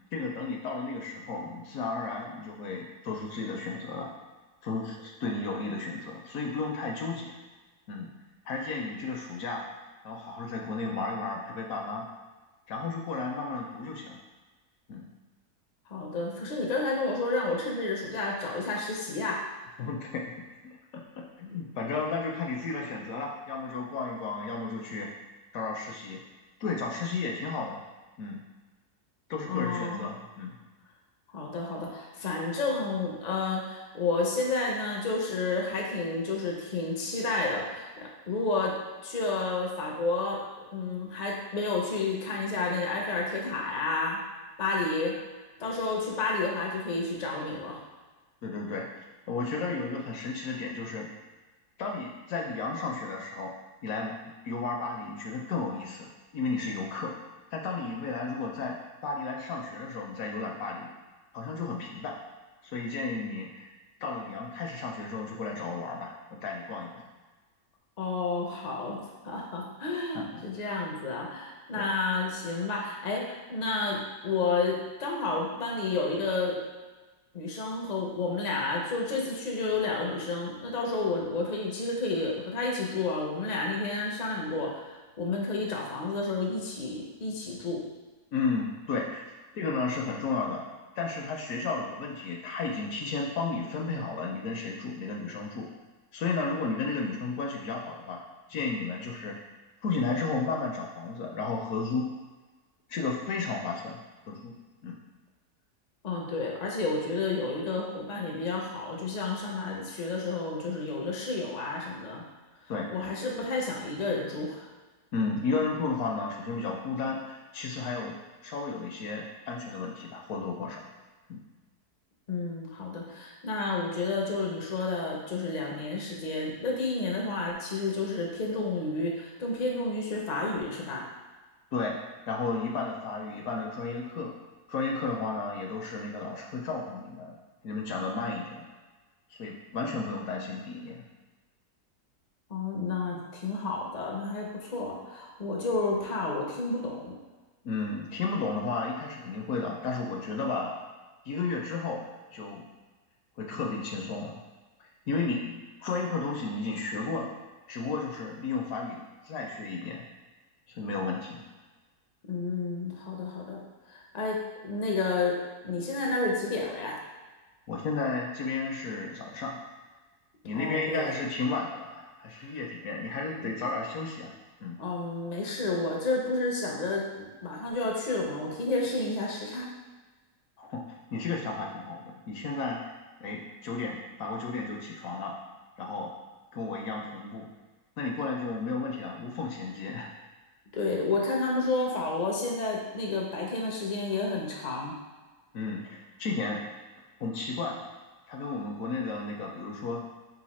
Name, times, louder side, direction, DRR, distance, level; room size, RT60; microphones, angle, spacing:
voice 1, 0.1-4.1 4.6-7.3 7.9-8.1 8.5-9.6 10.0-12.0 12.7-14.2 14.9-15.1 19.8-20.3 20.9-21.0 21.4-25.1 25.5-26.2 26.6-27.8 28.2-28.4 29.3-30.6 48.4-48.9 49.3-51.1 51.8-53.5 53.8-57.1 57.5-58.8 59.0-60.9 61.3-62.2 62.6-63.7 64.0-67.0 70.1-70.4 71.7-71.9 88.3-89.2 89.5-90.6 91.0-95.7 96.1-98.2 98.5-99.4 99.8-102.1 102.9-104.0 104.3-104.5 104.8-105.0 112.7-112.9 115.1-118.2 118.4-120.9 121.3-121.4 131.7-132.0 132.3-134.3 134.7-137.4 137.6-138.6 139.3-141.0 147.6-150.8 151.3-152.0 152.3-152.6 153.4-154.4 155.1-155.5 155.8-157.3 157.7-160.0 160.7-161.4 167.7-169.6 170.4-174.3 174.6-174.8 180.6-180.8 181.1-182.9 183.2-185.3 185.8-186.1 186.5-187.5 188.0-190.1 195.5-196.6 197.2-197.8 198.3-200.0, left 4 dB, 70° left, 0 dB, 0.9 m, -33 dB
voice 2, 15.9-19.4 29.5-30.1 31.3-37.9 38.3-38.7 39.0-40.4 40.7-44.2 44.6-45.2 45.6-47.8 68.0-76.6 77.3-87.8 106.0-112.2 112.9-114.6 122.3-131.0 142.5-147.1 162.3-163.6 163.9-165.4 165.6-167.0 170.5-171.1 173.4-173.5 174.8-179.7 190.7-194.9, left 3 dB, 55° left, -2 dB, 0.5 m, -31 dB
4.0 x 2.5 x 4.1 m, 1.3 s
omnidirectional pair, 1.7 m